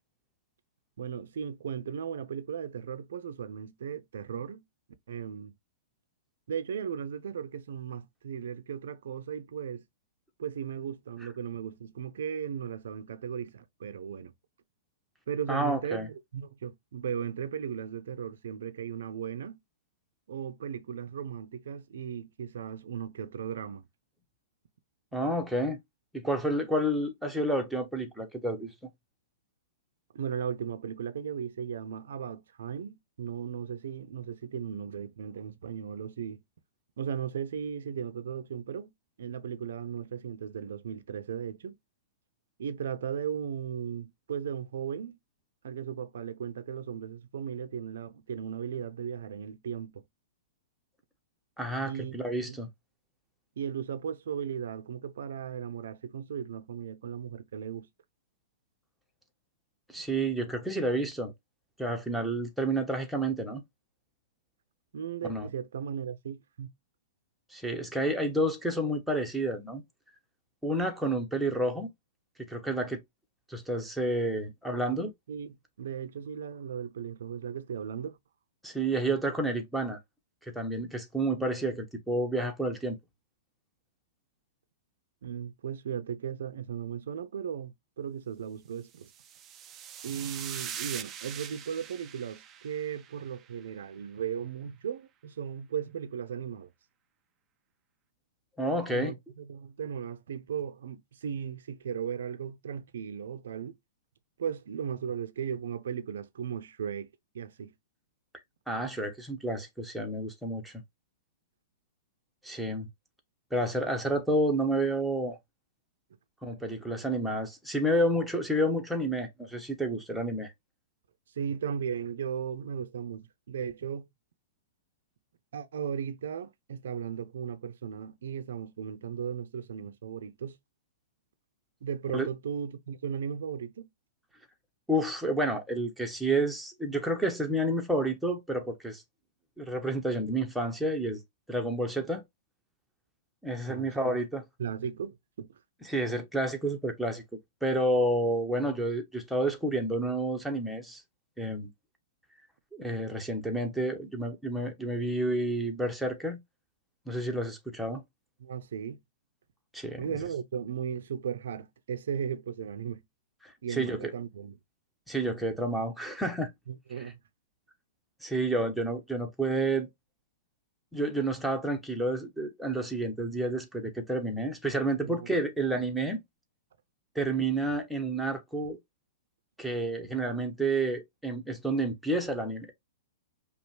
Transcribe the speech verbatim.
Bueno, si encuentro una buena película de terror, pues usualmente terror. em, de hecho, hay algunas de terror que son más thriller que otra cosa y pues, pues sí me gustan. Lo que no me gusta es como que no las saben categorizar, pero bueno. Pero Ah, ok. usualmente no, yo veo entre películas de terror siempre que hay una buena o películas románticas y quizás uno que otro drama. Ah, ok. ¿Y cuál fue el- cuál ha sido la última película que te has visto? Bueno, la última película que yo vi se llama About Time. No, no sé si, no sé si tiene un nombre diferente en español o si, o sea, no sé si, si tiene otra traducción, pero en la película no es reciente, es del dos mil trece de hecho, y trata de un, pues de un joven al que su papá le cuenta que los hombres de su familia tienen la, tienen una habilidad de viajar en el tiempo. Ah, creo que Y, la he visto. y él usa pues su habilidad como que para enamorarse y construir una familia con la mujer que le gusta. Sí, yo creo que sí la he visto. Que al final termina trágicamente, ¿no? Mm, ¿O De no? cierta manera sí. Sí, es que hay, hay dos que son muy parecidas, ¿no? Una con un pelirrojo, que creo que es la que tú estás eh, hablando. Y de hecho sí, la, la del pelirrojo es la que estoy hablando. Sí, y hay otra con Eric Bana, que también, que es como muy parecida, que el tipo viaja por el tiempo. Mm, Pues fíjate que esa, esa no me suena, pero, pero quizás la busco después. Y, y bueno, otro tipo de películas que por lo general veo mucho son pues películas animadas. Oh, ok. Más de nuevas tipo, am, si, si quiero ver algo tranquilo o tal, pues lo más probable es que yo ponga películas como Shrek y así. Ah, Shrek es un clásico, sí, a mí me gusta mucho. Sí, pero hace, hace rato no me veo como películas animadas. Sí me veo mucho, sí veo mucho anime. No sé si te gusta el anime. Sí, también yo me gusta mucho. De hecho, a- ahorita está hablando con una persona y estamos comentando de nuestros animes favoritos. De ¿Cuál es? pronto, ¿tú, tú tienes un anime favorito? Uf, eh, bueno, el que sí es, yo creo que este es mi anime favorito, pero porque es representación de mi infancia y es Dragon Ball Z. Ese es el- mi Ah, favorito. clásico. Sí, es el clásico, súper clásico. Pero bueno, yo, yo he estado descubriendo nuevos animes. eh, eh, recientemente yo me, yo me- yo me vi Berserker. No sé si lo has escuchado. Ah, sí. Sí, Muy ese bueno, de es- hecho, muy super hard. Ese, pues, el anime. Y el sí, yo, manga que, también. sí, yo quedé traumado. Sí, yo, yo no, yo no pude, yo, yo no estaba tranquilo des- de- en los siguientes días después de que terminé, especialmente porque el, el anime termina en un arco que generalmente em- es donde empieza el anime.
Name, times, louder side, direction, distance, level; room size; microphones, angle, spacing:
voice 1, 1.0-4.6 5.1-5.5 6.5-9.8 10.4-14.3 15.3-19.6 20.3-23.8 30.1-36.4 37.0-38.9 39.2-41.8 42.6-45.2 45.6-50.0 51.8-52.6 53.6-57.9 64.9-66.7 75.3-78.2 85.2-89.1 90.0-96.7 98.9-103.8 104.4-107.1 107.3-107.7 121.4-124.1 125.5-130.6 131.8-133.9 143.7-144.2 144.6-145.6 158.4-159.0 160.0-163.0 163.6-164.6 166.7-167.2 175.0-175.3, right 8 dB, 60° right, 0.6 m, -36 dB
voice 2, 15.5-16.1 25.1-25.8 26.1-28.7 51.6-52.7 59.9-61.3 61.8-63.6 65.2-65.5 67.5-69.8 70.6-71.9 72.4-73.0 73.5-75.1 78.6-80.0 80.5-83.0 98.6-99.1 108.7-110.8 112.4-112.9 113.5-115.4 116.4-120.5 132.1-132.3 134.9-139.0 139.6-141.2 141.5-142.2 143.4-144.4 145.9-147.2 147.6-151.0 151.4-151.7 152.7-156.4 157.1-158.0 159.7-160.0 163.4-164.1 165.1-166.5 168.2-169.9 170.9-176.2 177.1-178.8 179.6-182.7, right 1 dB, ahead, 1.0 m, -30 dB
sound 1, 89.0-93.5, right 9 dB, 25° right, 0.5 m, -42 dB
5.3 x 2.3 x 3.1 m
figure-of-eight pair, 110°, 0 cm